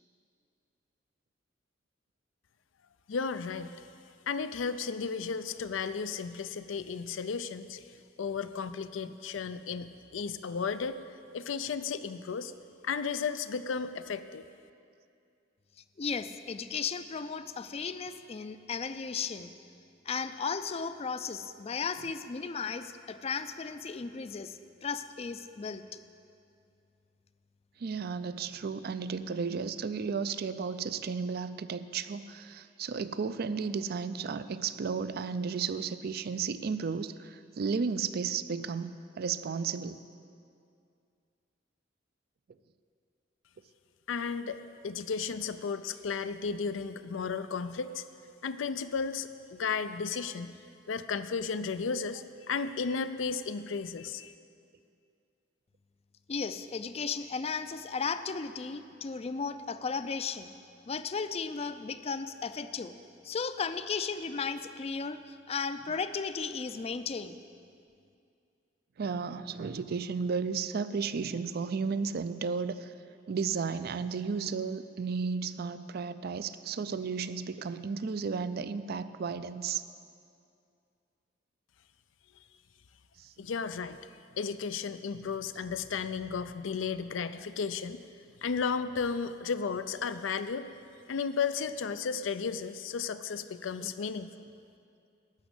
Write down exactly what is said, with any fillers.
You're right, and it helps individuals to value simplicity in solutions over complication in is avoided, efficiency improves, and results become effective. Yes, education promotes a fairness in evaluation and also process. Bias is minimized, a transparency increases, trust is built. Yeah, that's true, and it encourages the curiosity about sustainable architecture. So, eco friendly designs are explored and resource efficiency improves, living spaces become responsible. And education supports clarity during moral conflicts, and principles guide decision where confusion reduces and inner peace increases. Yes, education enhances adaptability to remote uh, collaboration. Virtual teamwork becomes effective. So, communication remains clear and productivity is maintained. Yeah, so education builds appreciation for human centered design and the user needs are prioritized so solutions become inclusive and the impact widens. You're right. Education improves understanding of delayed gratification and long-term rewards are valued and impulsive choices reduces so success becomes meaningful.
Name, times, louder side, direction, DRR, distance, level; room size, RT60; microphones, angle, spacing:
voice 1, 3.1-3.8 4.3-7.8 8.2-11.0 11.3-12.5 12.8-14.5 44.1-48.0 48.4-50.6 50.9-54.3 83.4-84.0 84.4-88.0 88.4-90.7 91.1-94.3, left 5 dB, 90° left, 12 dB, 0.5 m, -34 dB
voice 2, 16.0-19.5 20.1-25.8 56.3-60.5 60.9-62.9 63.2-67.4, left 5 dB, 35° left, 12 dB, 0.4 m, -35 dB
voice 3, 27.8-40.0 69.0-72.9 73.3-79.8 83.2-83.3 93.8-93.9, right 5 dB, 55° right, 13 dB, 0.4 m, -33 dB
12.0 x 6.1 x 8.2 m, 2.4 s
head